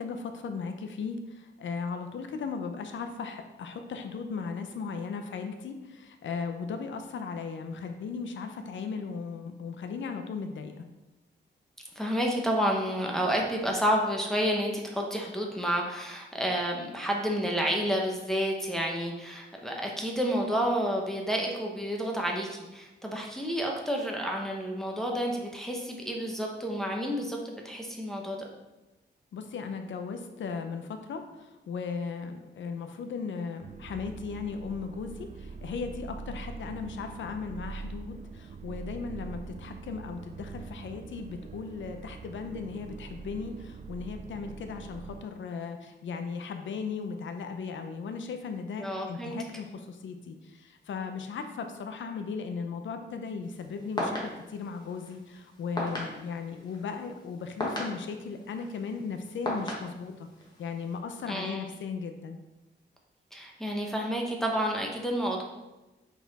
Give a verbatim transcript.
محتاجة أفضفض معاكِ فيه، آآ على طول كده ما بابقاش عارفة أح أحُط حدود مع ناس معيّنة في عيلتي، آآ وده بيأثّر عليّا، مخلّيني مش عارفة أتعامل و ومخلّيني على طول متضايقة. فاهماكِ طبعًا، أوقات بيبقى صعب شوية إن أنتِ تحطّي حدود مع آآ حد من العيلة بالذات، يعني أكيد الموضوع بيضايقِك وبيضغط عليكِ. طَب احكي لي أكتر عن الموضوع ده، أنتِ بتحسّي بإيه بالضبط ومع مين بالضبط بتحسّي الموضوع ده؟ بُصّي، أنا اتجوّزت من فترة، والمفروض إن حماتي يعني أم جوزي هي دي أكتر حد أنا مش عارفة أعمل معاه حدود، ودايمًا لمّا بتتحكّم أو تتدخّل في حياتي بتقول تحت بند إن هي بتحبّني، وإن هي بتعمل كده عشان خاطر آه، يعني حابّاني ومتعلّقة بيّا أوي، وأنا شايفة إن ده آه، انتهاك فهمتِك. لخصوصيتي. فمش عارفة بصراحة أعمل إيه، لإن الموضوع ابتدى يسبب لي مشاكل كتير مع جوزي، ويعني وبقى وبخيل في المشاكل، أنا كمان نفسيًا مش مضبوطة، يعني مأثّر عليّا إمم. نفسيًا جدًا. يعني فاهماكِ طبعًا، أكيد الموضوع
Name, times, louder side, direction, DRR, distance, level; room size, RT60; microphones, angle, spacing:
voice 1, 0.0-10.8 29.3-60.3 60.6-62.4, left 5 dB, 85° left, 6 dB, 0.6 m, -37 dB
voice 2, 11.9-28.5 48.8-49.4 61.3-61.8 63.3-65.4, equal, ahead, -1 dB, 1.0 m, -30 dB
sound 1, 33.6-45.3, right 4 dB, 40° right, 0.4 m, -43 dB
sound 2, 53.4-61.0, left 1 dB, 20° left, 1.6 m, -38 dB
5.9 x 4.2 x 4.1 m, 1.0 s
cardioid pair, 90°, 19 cm